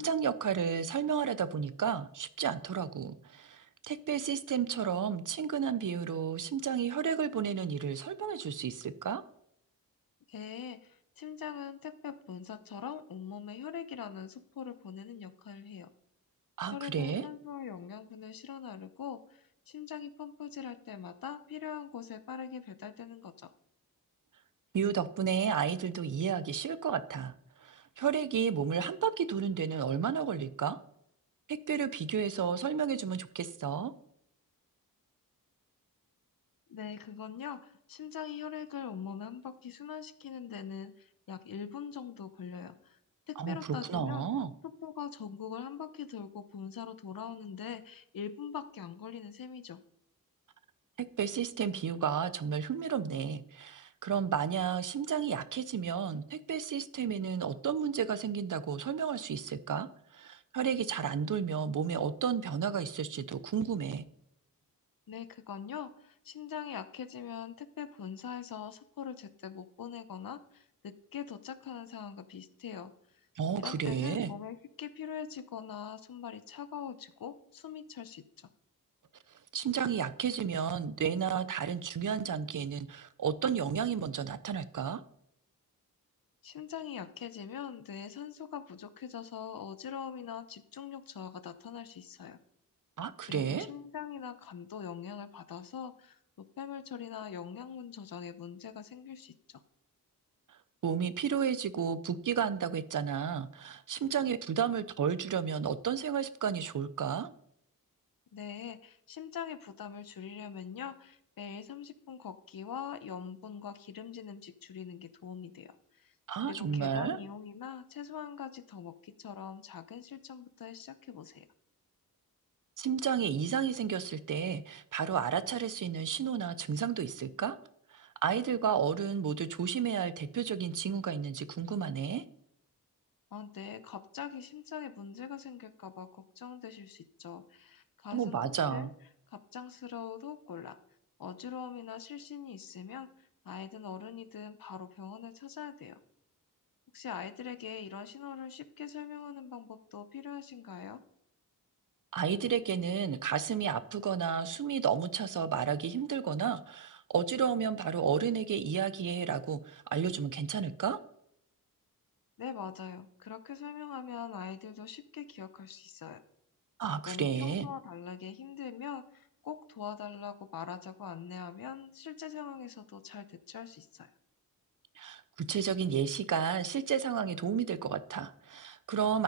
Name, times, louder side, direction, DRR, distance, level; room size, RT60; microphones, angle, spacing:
voice 1, 0.0-9.2 16.6-17.3 24.7-27.3 27.6-30.8 31.5-33.9 43.4-44.5 51.2-64.0 73.4-74.3 79.5-85.0 93.0-93.7 100.8-107.3 116.3-117.2 122.8-127.6 127.9-132.2 138.1-138.9 152.1-161.0 166.8-167.7 175.0-179.2, right 7 dB, 60° right, 15 dB, 0.7 m, -32 dB
voice 2, 10.3-15.9 16.7-23.5 36.7-43.0 43.3-44.3 44.8-49.8 65.1-72.9 73.6-78.5 86.4-92.4 93.2-99.6 108.3-116.1 116.4-121.5 133.3-138.9 139.3-140.8 141.2-143.1 143.4-146.0 146.9-151.0 162.4-166.2 167.1-174.1, left 8 dB, 70° left, 13 dB, 0.8 m, -43 dB
13.0 x 5.4 x 5.3 m, 0.73 s
wide cardioid pair, 140°, 36 cm